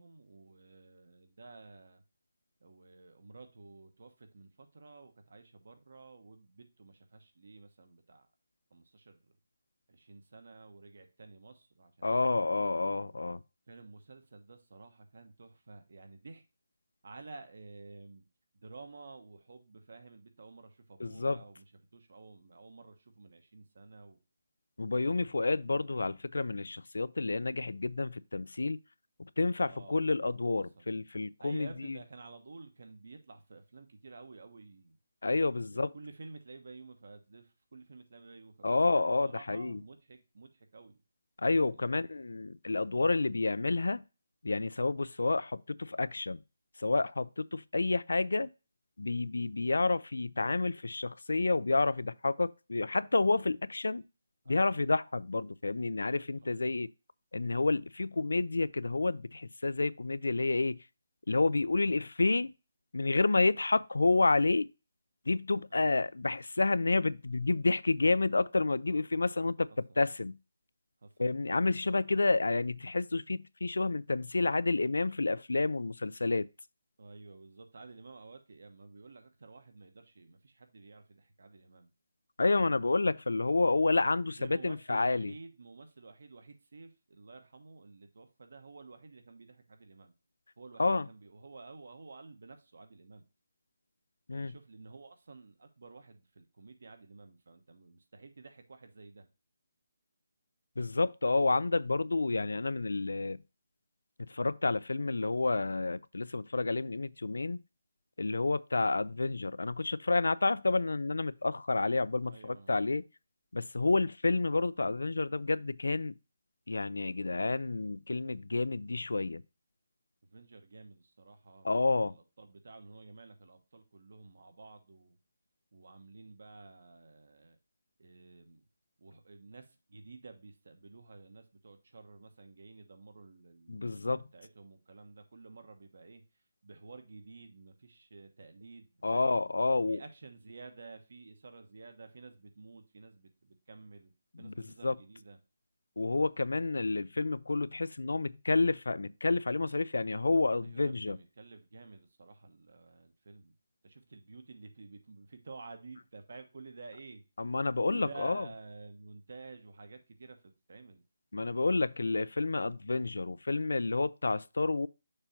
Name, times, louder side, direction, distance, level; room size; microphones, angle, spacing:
voice 1, 0.0-2.0 2.6-8.3 8.7-9.3 9.9-12.7 13.7-16.4 17.0-18.2 18.5-21.7 21.9-24.2 25.0-25.3 29.6-30.1 30.8-30.9 31.4-35.0 35.7-41.0 41.6-41.9 54.4-54.9 56.4-56.7 65.7-66.1 69.7-70.0 71.0-71.3 77.0-81.9 84.4-90.1 90.6-93.2 94.3-99.3 112.2-112.7 120.2-125.2 125.7-127.6 128.0-128.6 129.0-136.2 136.6-139.4 139.9-144.1 144.4-145.4 150.6-153.5 153.8-157.2 157.9-161.0, right 3 dB, 65° right, 1.1 m, -51 dB
voice 2, 12.0-13.4 21.0-21.4 24.8-28.8 29.4-32.0 35.2-35.9 38.6-39.8 41.4-44.0 44.4-46.4 46.8-48.5 49.0-54.0 54.5-56.9 57.3-60.8 61.3-62.5 62.9-64.7 65.3-69.7 70.0-70.4 71.2-76.5 82.4-85.3 90.8-91.1 94.3-94.5 100.8-103.4 104.3-107.6 108.2-113.0 113.5-116.1 116.7-119.4 121.6-122.1 133.7-134.2 139.0-140.0 144.4-144.5 144.8-144.9 146.0-151.2 157.4-158.4 161.3-164.9, left 3 dB, 90° left, 0.3 m, -29 dB
6.7 x 2.8 x 5.7 m
hypercardioid pair, 165°, 0 cm